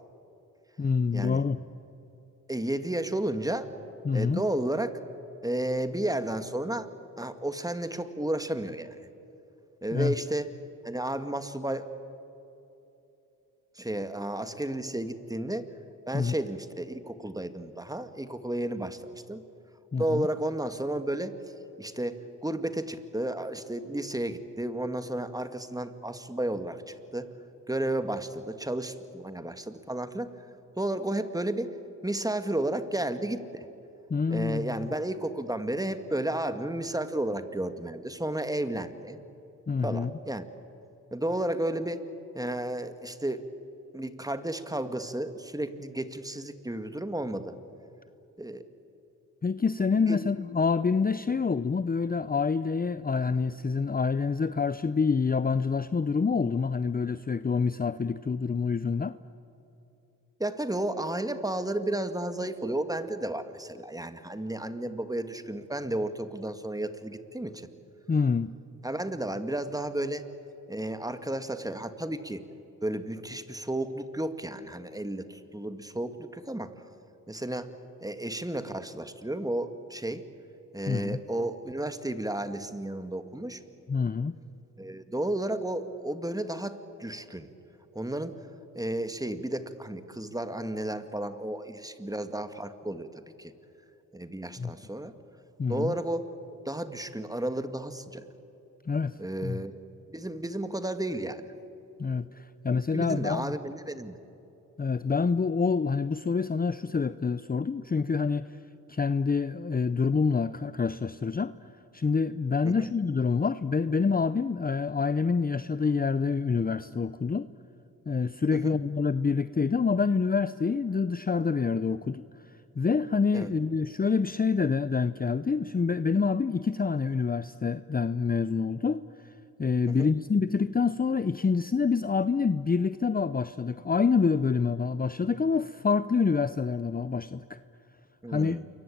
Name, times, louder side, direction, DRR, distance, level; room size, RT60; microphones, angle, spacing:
voice 1, 0.8-1.6 4.0-4.4 9.9-10.2 16.1-16.3 19.9-20.3 34.1-34.9 39.7-40.1 49.4-59.2 68.1-68.5 80.9-81.2 83.9-84.4 94.6-94.7 95.6-95.9 98.9-99.6 102.0-103.6 104.8-108.5 108.9-111.5 111.9-117.5 118.1-122.2 122.8-129.3 129.6-137.6 138.3-138.6, left 5 dB, 25° left, 14 dB, 0.7 m, -27 dB
voice 2, 2.5-3.7 4.1-4.9 5.4-6.9 7.2-9.0 9.8-10.5 10.8-11.9 13.8-15.7 16.1-19.4 20.0-21.3 21.8-27.3 27.7-30.3 30.8-31.7 32.0-33.7 34.3-39.2 39.8-40.5 41.1-42.0 42.3-43.4 43.9-47.6 48.4-48.6 50.0-50.2 60.4-67.7 68.8-70.2 70.7-72.4 72.8-76.7 77.3-77.7 78.0-80.2 80.7-83.6 84.8-87.5 87.9-88.3 88.7-93.5 94.1-95.1 95.7-96.3 96.7-98.2 99.2-99.8 100.1-101.4 102.9-104.2 112.7-112.9 118.5-118.8 123.3-123.5 129.9-130.1 138.2-138.6, right 1 dB, 10° right, 9 dB, 2.2 m, -32 dB
28.5 x 23.0 x 8.8 m, 2.9 s
supercardioid pair, 55°, 35 cm